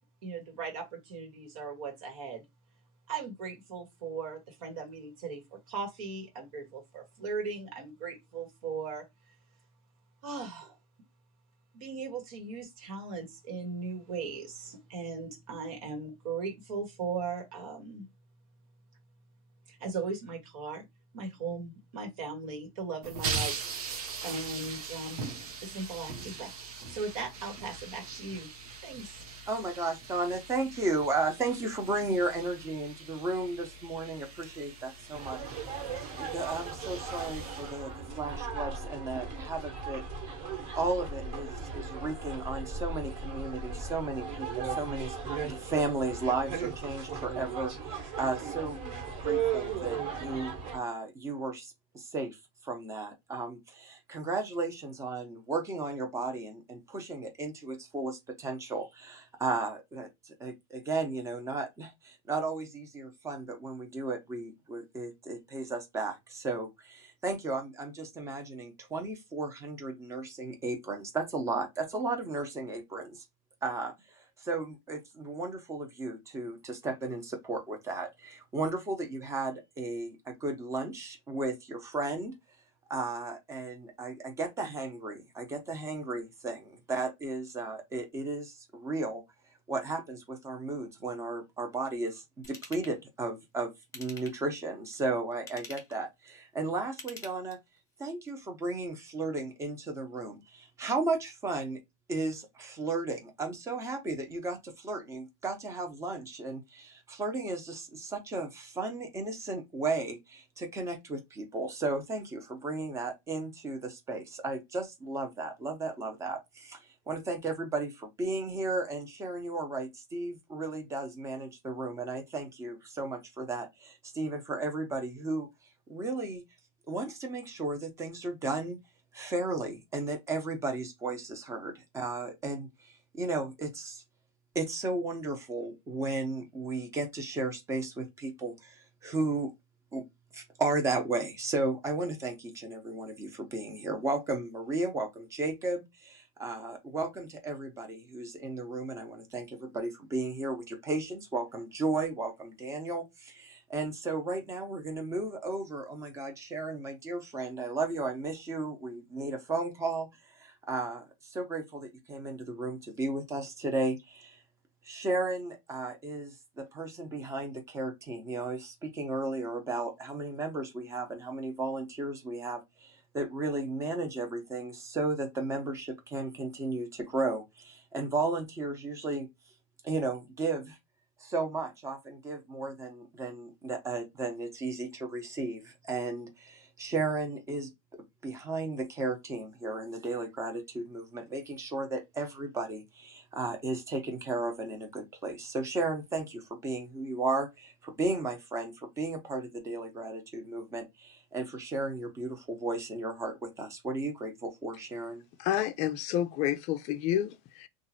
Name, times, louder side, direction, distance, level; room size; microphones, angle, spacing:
voice 1, 0.2-2.4 3.1-9.0 10.2-10.7 11.7-18.1 19.7-20.8 21.1-23.6 24.2-25.3 25.6-26.5 26.9-28.5 28.8-29.2, right 4 dB, 70° right, 1.4 m, -38 dB
Balloon Flying Away, 23.0-38.4, right 5 dB, 90° right, 0.9 m, -41 dB
voice 2, 29.5-35.4 36.2-40.4 40.7-48.8 49.1-52.4 52.6-73.2 73.6-82.3 82.9-89.2 89.7-97.6 98.0-101.8 102.1-116.8 117.1-125.5 125.9-126.4 126.9-128.8 129.1-134.0 134.5-139.5 139.9-140.1 140.3-164.4 164.8-179.3 179.8-180.8 181.2-187.7 188.2-205.2, right 3 dB, 15° right, 0.9 m, -34 dB
sound 1, 35.1-50.8, right 6 dB, 50° right, 1.5 m, -37 dB
Ratchet pawl / Tools, 92.4-93.0 93.8-94.5 95.3-96.0 96.9-97.8 98.3-98.4, left 3 dB, 15° left, 1.1 m, -46 dB
voice 3, 205.4-207.7, left 11 dB, 35° left, 0.4 m, -29 dB
2.9 x 2.4 x 2.7 m
supercardioid pair, 145°, 19 cm